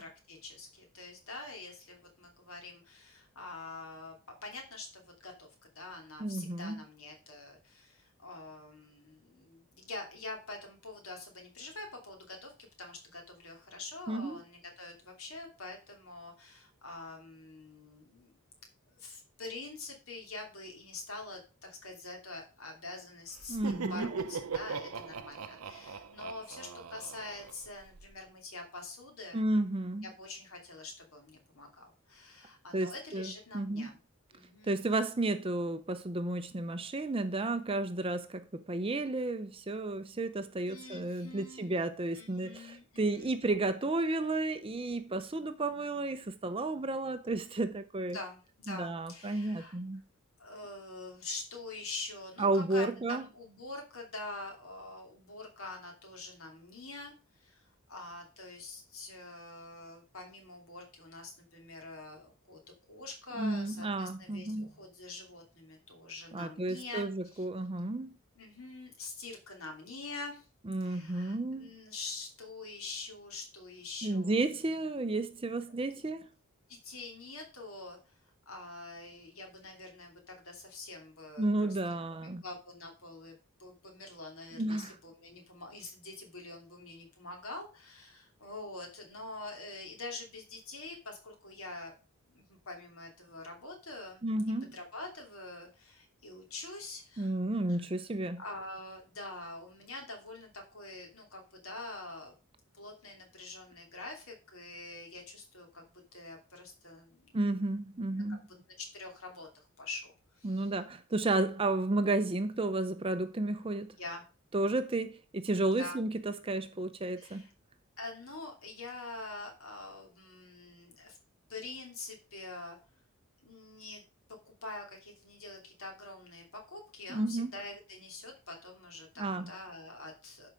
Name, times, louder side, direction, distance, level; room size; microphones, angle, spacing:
voice 1, 0.0-4.2 4.4-18.4 18.9-29.4 30.2-34.0 34.3-34.8 40.6-41.8 42.1-43.3 48.1-49.8 50.4-62.6 62.9-67.0 67.3-67.4 68.3-70.5 70.8-74.4 76.7-81.8 82.4-91.9 92.3-94.3 94.7-97.4 97.7-97.8 98.4-102.3 102.7-107.3 108.3-108.4 108.8-110.7 114.0-114.2 115.8-116.0 117.2-117.5 118.0-121.2 121.5-122.8 123.4-124.0 124.4-130.5, left 2 dB, 70° left, 2.8 m, -45 dB
voice 2, 6.2-6.8 14.1-14.4 23.5-24.1 29.3-30.1 32.7-33.9 34.7-48.2 48.7-50.0 52.4-53.2 63.3-64.7 66.3-68.2 70.7-71.7 74.0-76.3 81.4-82.4 84.6-84.9 94.2-94.7 97.2-98.4 107.3-108.4 110.4-114.0 114.5-117.5 127.1-127.5 129.2-129.5, right 2 dB, 25° right, 0.6 m, -32 dB
Laughter, 23.4-28.1, right 5 dB, 90° right, 0.8 m, -40 dB
11.0 x 4.7 x 5.1 m
head